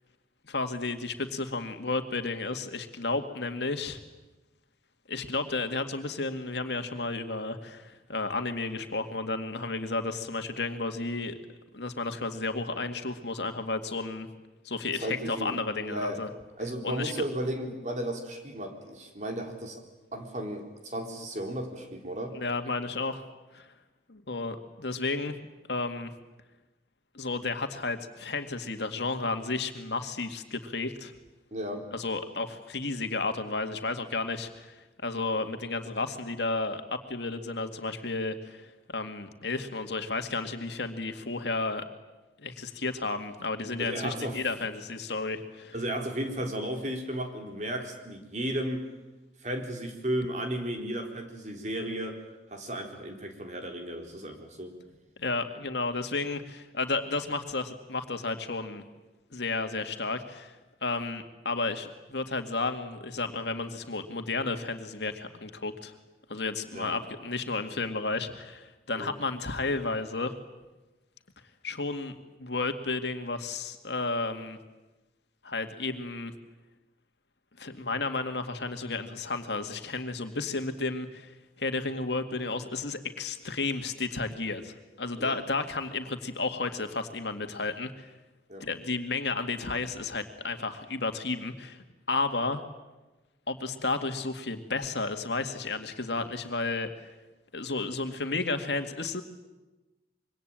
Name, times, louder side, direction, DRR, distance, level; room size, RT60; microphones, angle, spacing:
voice 1, 0.4-4.0 5.1-14.3 14.6-16.3 16.8-17.2 22.3-23.3 23.5-23.7 24.1-25.3 25.7-26.1 27.1-31.1 31.9-41.8 42.4-45.7 55.2-58.8 59.3-65.9 66.3-70.4 71.6-74.6 75.4-76.3 77.6-88.1 88.6-91.8 92.1-92.6 93.5-97.1 97.5-99.2, left 3 dB, 80° left, 7 dB, 2.2 m, -32 dB
voice 2, 15.0-16.2 16.6-19.8 20.1-22.4 31.5-31.9 43.8-44.4 45.7-48.8 49.4-52.2 52.5-54.7 66.7-66.9 69.0-69.1 85.2-85.4 88.5-88.7, right 1 dB, 40° right, 4 dB, 4.0 m, -34 dB
26.0 x 23.5 x 8.9 m, 1.1 s
head